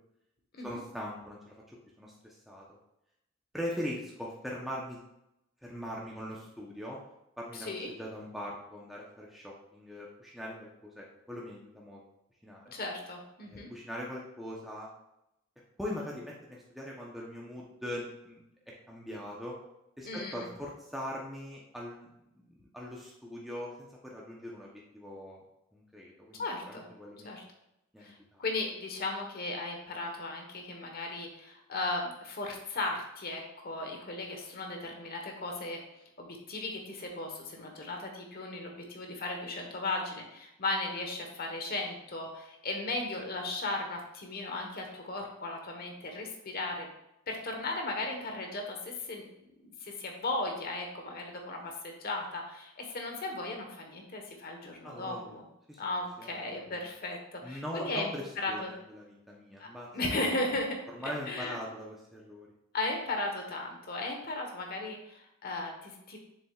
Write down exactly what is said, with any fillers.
Sono Mh-mh. stanco, non ce la faccio più, sono stressato. Preferisco fermarmi fermarmi con lo studio, farmi una Sì. passeggiata a un parco, andare a fare shopping, cucinare qualcosa, ecco quello mi aiuta molto, cucinare. Certo. Ehm, Mh-mh. cucinare qualcosa e poi magari mettermi a studiare quando il mio mood, mhmm, è cambiato, rispetto al Mh. forzarmi al mhmm, allo studio senza poi raggiungere un obiettivo concreto. Quindi Certo, sicuramente quello mi certo. mi ha aiutato. Quindi diciamo che hai imparato anche che magari, uhm, forzarti, ecco, in quelle che sono determinate cose obiettivi che ti sei posto, se una giornata ti poni l'obiettivo di fare duecento pagine, ma ne riesci a fare cento, è meglio lasciare un attimino anche al tuo corpo, alla tua mente respirare, per tornare magari in carreggiata se se se si ha voglia, ecco, magari dopo una passeggiata e se non si ha voglia non fa niente, si fa il giorno A voglia. dopo. Sì, sì, Ah, sì, sì, ha okay, voglia. perfetto. No Quindi no hai imparato brestriere della vita mia, a basta. Ormai ho imparato da questi errori. hai imparato tanto, hai imparato magari, uhm, ti s ti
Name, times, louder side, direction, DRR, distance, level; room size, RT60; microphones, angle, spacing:
voice 1, 0.6-2.6 3.5-5.0 5.6-7.0 7.4-12.0 12.4-12.7 13.4-14.9 15.8-18.4 18.9-19.5 20.0-22.1 22.4-25.4 25.7-27.4 27.9-28.4 54.8-55.4 55.7-55.8 56.2-56.3 56.6-56.9 57.4-59.9 60.9-62.5, equal, ahead, -4 dB, 0.8 m, -41 dB
voice 2, 7.5-7.9 12.7-13.7 20.0-20.5 26.4-26.8 27.2-27.4 28.0-28.1 28.4-35.8 36.2-46.9 47.3-49.2 49.6-55.4 55.8-58.1 58.4-58.7 59.6-60.8 61.3-61.6 62.7-66.2, left 2 dB, 45° left, 2 dB, 1.2 m, -36 dB
7.0 x 7.0 x 2.4 m, 0.85 s
head